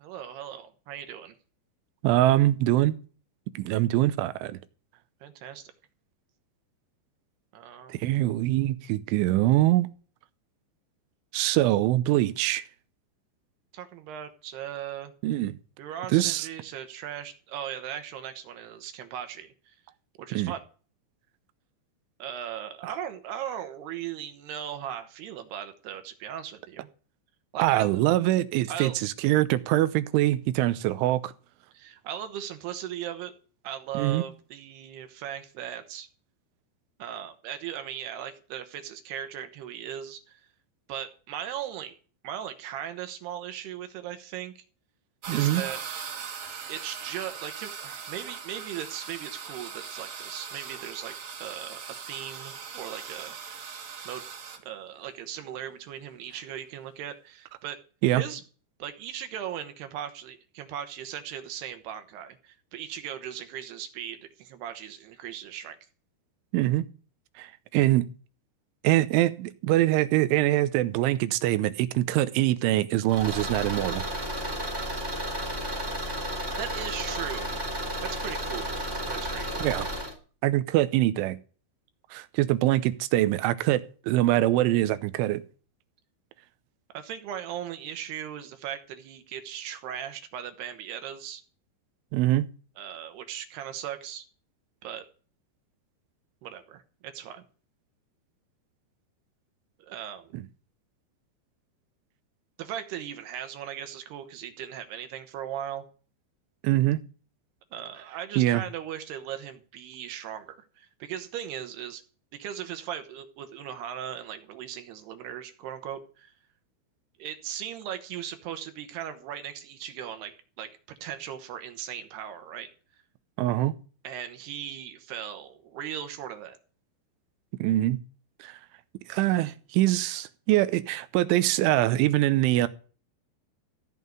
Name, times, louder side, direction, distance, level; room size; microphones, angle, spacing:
voice 1, 0.0-1.3 5.2-5.7 7.5-8.1 13.7-15.1 15.8-19.8 20.2-20.6 22.2-26.9 27.5-28.0 28.7-29.0 31.7-33.3 33.6-36.1 37.0-40.4 40.9-41.9 42.2-44.6 45.3-45.8 46.7-51.2 51.4-53.6 54.1-54.2 54.7-57.8 58.2-58.4 58.8-65.8 76.6-77.6 78.0-79.7 86.9-91.4 92.8-94.2 94.8-95.1 96.4-97.4 99.8-100.3 102.6-105.8 107.7-112.0 112.3-116.3 117.2-122.7 124.0-126.6, right 10 dB, 70° right, 2.9 m, -38 dB
voice 2, 2.0-3.0 3.6-4.6 7.9-9.9 11.3-12.6 15.2-15.6 16.1-16.5 20.3-20.5 27.6-31.3 33.9-34.2 45.3-45.6 58.0-58.2 66.5-66.9 67.4-68.1 68.8-74.0 79.6-79.9 80.4-81.4 82.1-85.4 92.1-92.5 100.3-100.4 106.6-107.0 108.4-108.6 123.4-123.8 127.6-128.0 128.4-128.6 129.1-132.7, right 15 dB, 85° right, 3.2 m, -24 dB
ekspres potwor monster, 45.2-54.6, right 6 dB, 50° right, 2.3 m, -40 dB
Car / Engine, 73.1-80.1, equal, 20° right, 2.0 m, -32 dB
16.0 x 5.6 x 9.4 m
omnidirectional pair, 5.4 m